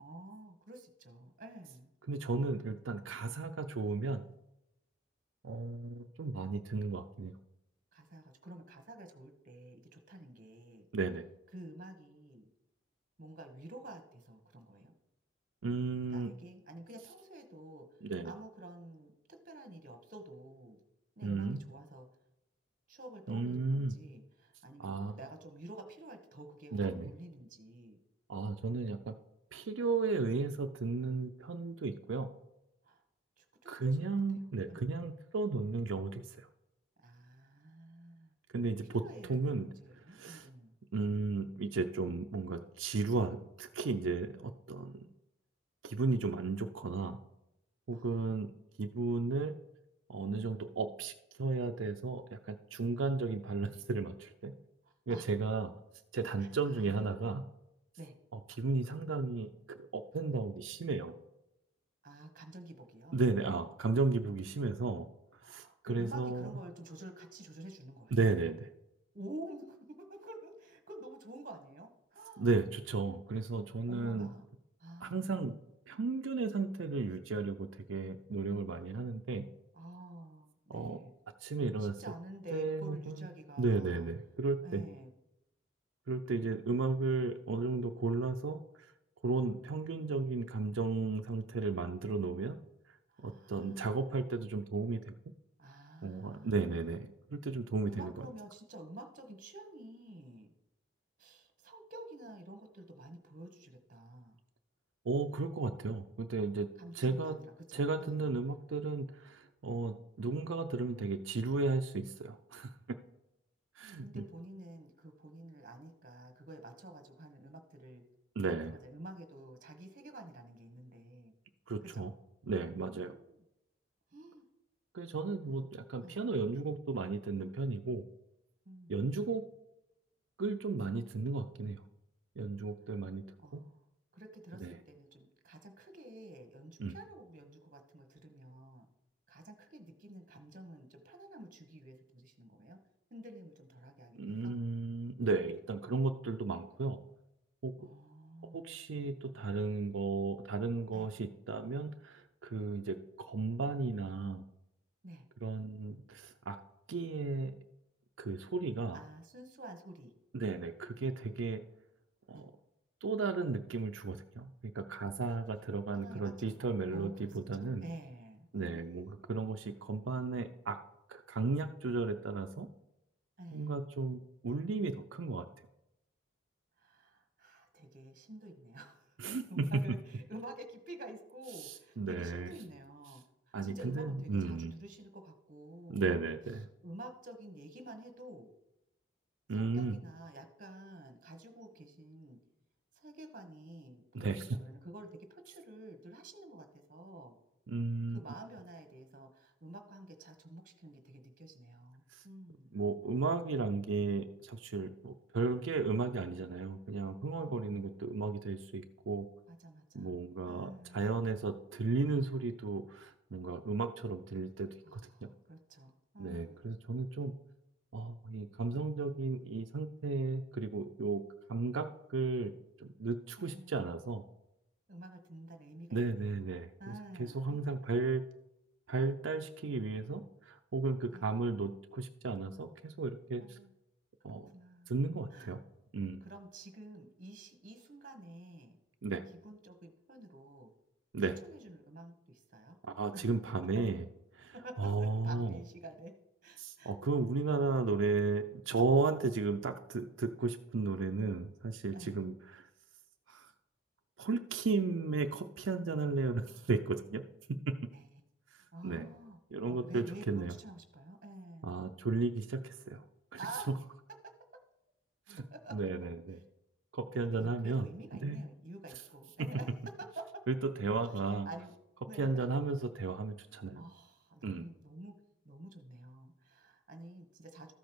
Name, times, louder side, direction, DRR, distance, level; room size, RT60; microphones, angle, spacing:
voice 1, 0.0-1.9 7.9-10.9 11.5-12.5 13.2-15.0 16.1-17.9 18.2-20.8 21.2-22.1 22.9-28.0 32.8-33.0 33.4-34.8 37.0-38.3 39.0-40.7 47.9-48.3 55.1-55.3 56.1-57.2 58.0-58.2 62.0-63.2 65.4-68.3 69.1-72.5 73.9-74.5 74.8-75.5 79.7-81.1 81.8-84.1 84.6-85.1 93.1-93.9 95.6-97.0 97.9-100.5 101.2-104.4 106.8-108.3 114.0-118.0 118.5-121.3 121.8-122.1 122.8-123.4 124.1-124.4 126.0-126.2 128.6-129.0 133.4-133.8 134.1-138.9 139.3-142.8 143.1-144.5 147.8-148.8 150.9-151.1 155.0-155.3 158.9-160.1 162.3-162.5 165.2-165.3 165.9-169.2 173.4-173.7 176.8-179.2 179.5-183.2 183.6-186.2 186.8-188.5 189.5-192.4 192.9-197.4 198.1-202.7 207.5-208.0 209.5-210.1 210.5-211.0 214.8-216.8 223.4-223.8 224.9-226.5 226.8-228.0 231.1-231.4 233.4-233.7 234.3-234.9 235.3-235.5 236.2-238.8 239.4-240.7 241.4-242.8 243.1-243.3 244.6-246.2 246.4-246.9 251.9-252.2 257.9-258.1 258.7-259.4 259.7-261.7 263.4-263.7 264.1-264.5 265.4-265.8 267.1-269.7 270.0-270.3 271.4-271.7 272.1-272.4 273.7-275.1 275.4-277.7, right 1 dB, 45° right, 7 dB, 1.2 m, -50 dB
voice 2, 2.1-4.2 5.4-7.3 10.9-11.2 15.6-16.3 18.0-18.3 21.2-21.6 23.3-24.0 24.8-25.2 26.7-27.1 28.3-29.2 29.5-32.3 33.7-36.5 38.5-38.9 39.3-39.7 40.1-40.5 40.9-45.1 45.8-47.2 47.9-48.5 48.8-49.5 50.1-51.1 51.4-54.5 55.1-55.7 56.1-57.4 58.5-61.1 63.1-65.1 65.5-66.5 68.1-68.6 72.4-74.3 75.0-75.6 75.9-79.5 80.7-81.0 81.4-82.0 82.5-83.3 83.6-84.8 86.1-88.6 89.2-92.6 93.2-95.1 96.0-98.1 105.1-106.7 106.9-107.4 107.7-112.7 113.8-114.2 118.4-118.7 121.7-122.1 122.5-123.1 124.9-128.0 128.9-129.4 130.4-131.8 132.4-133.2 133.5-133.6 134.6-134.7 136.8-136.9 144.2-147.0 147.6-147.7 148.5-153.0 153.3-154.4 155.4-156.6 156.9-157.5 158.2-159.0 160.3-161.6 162.3-162.5 163.0-167.9 168.5-170.8 171.1-172.7 173.5-175.5 179.2-179.7 181.6-182.5 183.5-184.7 185.9-186.7 189.5-190.0 194.1-194.5 197.7-198.2 202.1-202.2 202.7-209.3 209.9-215.3 216.2-217.3 217.9-221.2 221.5-222.5 222.8-224.2 225.9-226.9 227.2-228.2 228.9-233.6 234.2-234.5 234.9-235.6 235.9-236.2 239.0-239.2 241.1-241.3 242.9-244.0 244.4-245.6 246.6-252.6 253.3-253.5 254.2-257.2 258.8-259.1 259.5-260.5 261.6-263.0 263.3-263.4 265.3-265.4 265.7-266.4 266.9-267.8 268.2-268.4 269.4-269.5 270.5-271.5 272.2-273.8 274.4-274.6, right 3 dB, 85° right, 6 dB, 0.5 m, -34 dB
13.5 x 5.2 x 6.1 m, 0.85 s
head